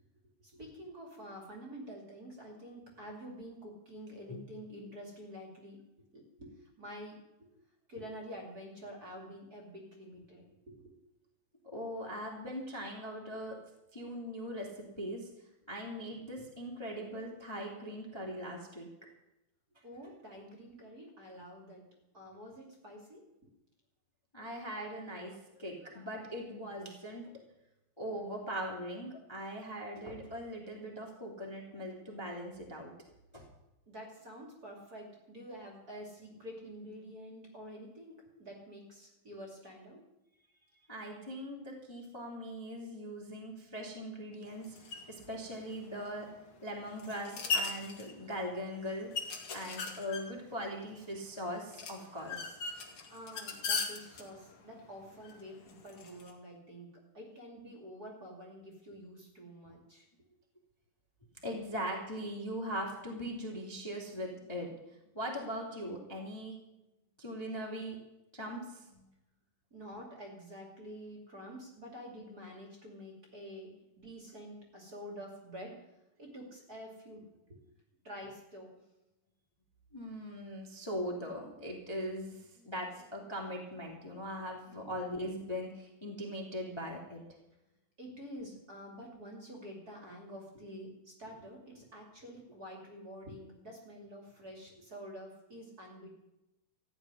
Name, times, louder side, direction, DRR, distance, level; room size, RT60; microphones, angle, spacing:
voice 1, 0.4-5.8 6.1-7.5 7.9-10.9 19.8-21.9 22.1-23.2 33.9-40.0 53.1-56.9 57.1-60.1 69.7-73.7 74.0-75.8 76.2-77.2 77.5-77.6 78.0-78.7 84.2-84.3 84.9-85.0 88.0-96.2, equal, 30° right, -1 dB, 2.9 m, -48 dB
voice 2, 11.6-13.6 13.9-15.3 15.7-18.9 24.3-27.3 28.0-32.9 33.3-33.4 40.9-49.1 49.5-52.6 61.4-64.7 65.1-66.7 67.2-68.0 68.3-69.0 79.9-87.2, equal, 10° left, -1 dB, 2.2 m, -40 dB
sound 1, 44.4-56.3, left 4 dB, 45° left, 2.3 m, -40 dB
15.0 x 7.9 x 9.9 m, 0.94 s
omnidirectional pair, 4.0 m